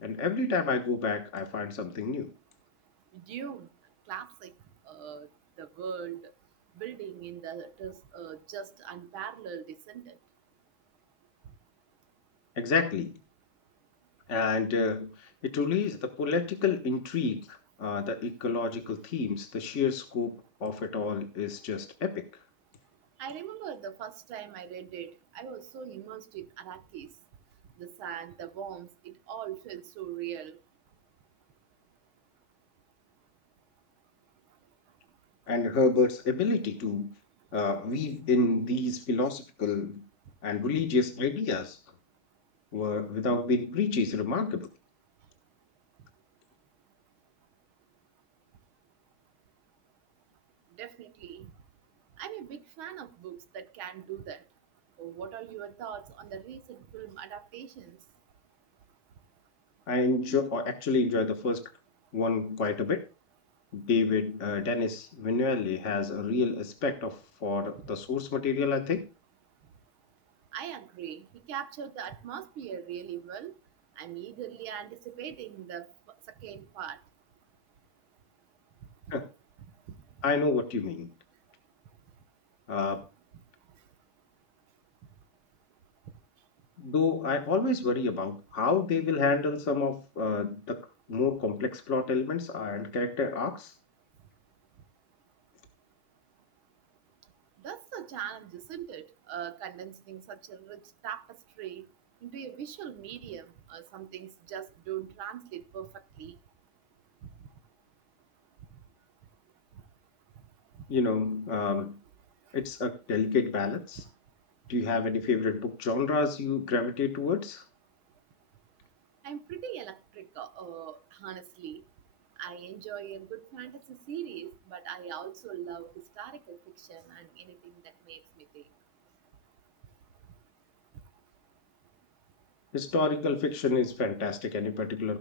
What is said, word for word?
And every time I go back, I find something new. Dune, classic. Uh, the world building in that is uh, just unparalleled, isn't it? Exactly. And uh, it really is the political intrigue, uh, the ecological themes, the sheer scope of it all is just epic. I remember the first time I read it, I was so immersed in Arrakis. The sand, the warmth, it all felt so real. And Herbert's ability to uh, weave in these philosophical and religious ideas were, without being preachy, is remarkable. Definitely. I'm a big fan of books that can do that. Oh, what are your thoughts on the recent film adaptations? I enjoy, or actually enjoy the first one quite a bit. David uh, Dennis Villeneuve has a real respect of for the source material, I think. I agree. He captured the atmosphere really well. I'm eagerly anticipating the f- second part. I know what you mean. Uh, though I always worry about how they will handle some of uh, the more complex plot elements and character arcs. That's the challenge, isn't it? Uh, condensing such a rich tapestry into a visual medium. Uh, some things just don't translate perfectly. You know, um, it's a delicate balance. Do you have any favorite book genres you gravitate towards? I'm pretty electric, uh, uh, honestly. I enjoy a good fantasy series, but I also love historical fiction and anything that makes me think. Historical fiction is fantastic. Any particular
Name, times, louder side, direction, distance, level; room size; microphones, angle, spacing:
voice 1, 0.0-2.3 12.6-13.1 14.3-22.2 35.5-37.1 37.5-40.0 40.4-41.8 42.7-44.7 59.9-61.6 62.1-63.0 63.7-69.0 79.1-79.2 80.2-81.1 82.7-83.0 86.8-90.8 91.1-93.7 110.9-111.9 112.5-114.0 114.7-117.6 132.7-135.2, left 4 dB, 40° left, 1.3 m, -29 dB
voice 2, 3.1-3.7 4.1-4.5 4.9-5.3 5.6-6.2 6.8-10.2 23.2-27.1 27.8-30.6 50.8-51.5 52.2-54.4 55.0-58.0 70.5-73.5 74.0-75.9 76.4-77.0 79.9-80.0 97.6-101.2 101.6-101.9 102.2-105.9 106.2-106.4 119.2-121.8 122.4-127.6 128.1-128.2 128.5-128.6, right 9 dB, 75° right, 1.9 m, -41 dB
16.0 x 12.0 x 2.2 m
omnidirectional pair, 2.3 m